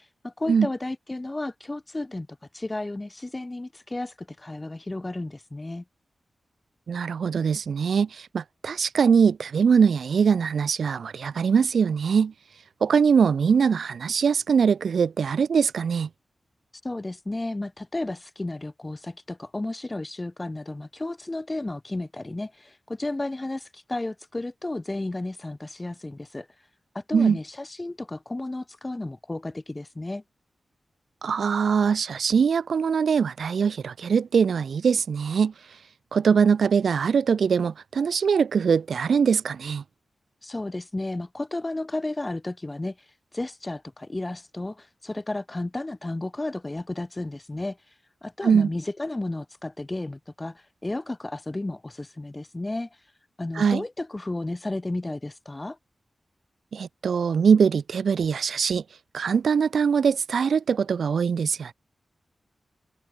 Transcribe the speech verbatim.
まあ、こういったうん。話題っていうのは共通点とか違いをね、自然に見つけやすくて会話が広がるんですね。なるほどですね。まあ、確かに食べ物や映画の話は盛り上がりますよね。他にもみんなが話しやすくなる工夫ってあるんですかね？そうですね。まあ、例えば好きな旅行先とか面白い習慣など、まあ、共通のテーマを決めたりね、こう順番に話す機会を作ると全員がね、参加しやすいんです。あとはね、うん。写真とか小物を使うのも効果的ですね。ああ、写真や小物で話題を広げるっていうのはいいですね。言葉の壁がある時でも楽しめる工夫ってあるんですかね？そうですね。まあ、言葉の壁があるときはね、ジェスチャーとかイラスト、それから簡単な単語カードが役立つんですね。あとはまあうん。身近なものを使ったゲームとか、絵を描く遊びもおすすめですね。あの、はい。どういった工夫をね、されてみたいですか？えっと、身振り手振りや写真、簡単な単語で伝えるってことが多いんですよ。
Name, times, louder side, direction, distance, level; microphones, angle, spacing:
voice 1, 0.0-2.3 2.5-5.8 16.7-30.2 40.4-55.8, left 2 dB, 20° left, 0.6 m, -33 dB
voice 2, 6.9-12.3 12.8-16.1 27.1-27.4 31.2-35.5 36.1-39.8 48.4-48.7 53.6-53.8 56.7-58.8 59.1-61.7, right 6 dB, 90° right, 0.8 m, -22 dB
wide cardioid pair, 145°, 0 cm